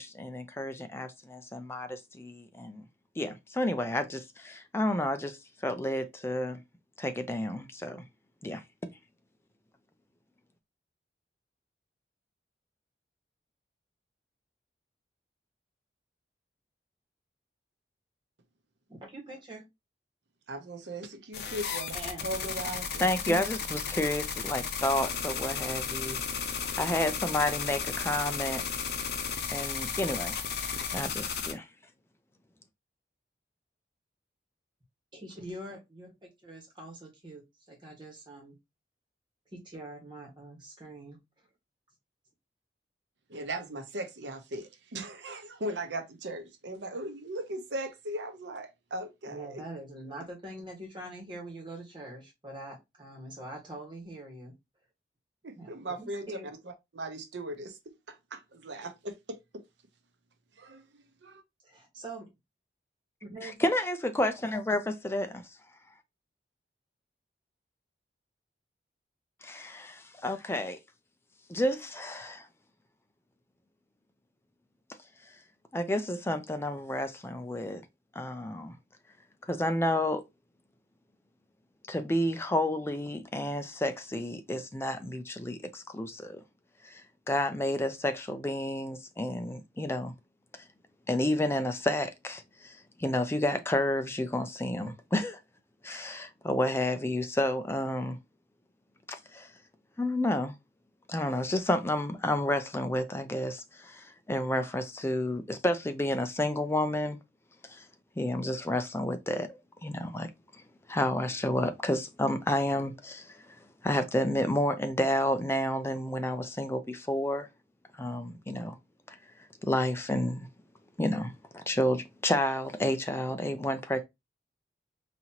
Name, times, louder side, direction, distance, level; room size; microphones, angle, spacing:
voice 1, 0.0-2.8 3.2-6.6 7.0-8.0 8.4-8.9 23.0-26.5 26.8-28.6 29.5-30.4 30.9-31.7 63.4-65.4 69.4-70.8 71.5-72.5 75.7-77.8 78.1-78.8 79.4-80.2 81.9-86.4 86.8-90.1 90.5-90.6 91.1-95.4 95.8-98.2 99.1-99.5 100.0-100.5 101.1-107.2 107.6-107.9 108.2-110.6 110.9-113.6 113.8-117.5 117.9-118.8 119.1-119.2 119.6-120.5 121.0-124.0, left 1 dB, 15° left, 0.4 m, -30 dB
voice 2, 18.9-19.6 21.9-22.2 35.1-37.4 37.7-38.5 39.5-41.5 49.3-54.5 55.6-55.7 56.0-56.5 61.6-62.3 63.2-63.6, right 1 dB, 25° right, 1.5 m, -44 dB
voice 3, 20.5-21.9 22.2-23.4 43.3-49.6 55.4-56.4 56.6-57.8 58.1-59.6 60.6-61.4, right 1 dB, 90° right, 0.8 m, -38 dB
sound 1, 21.3-31.5, left 6 dB, 65° left, 0.7 m, -34 dB
4.1 x 2.9 x 2.8 m
head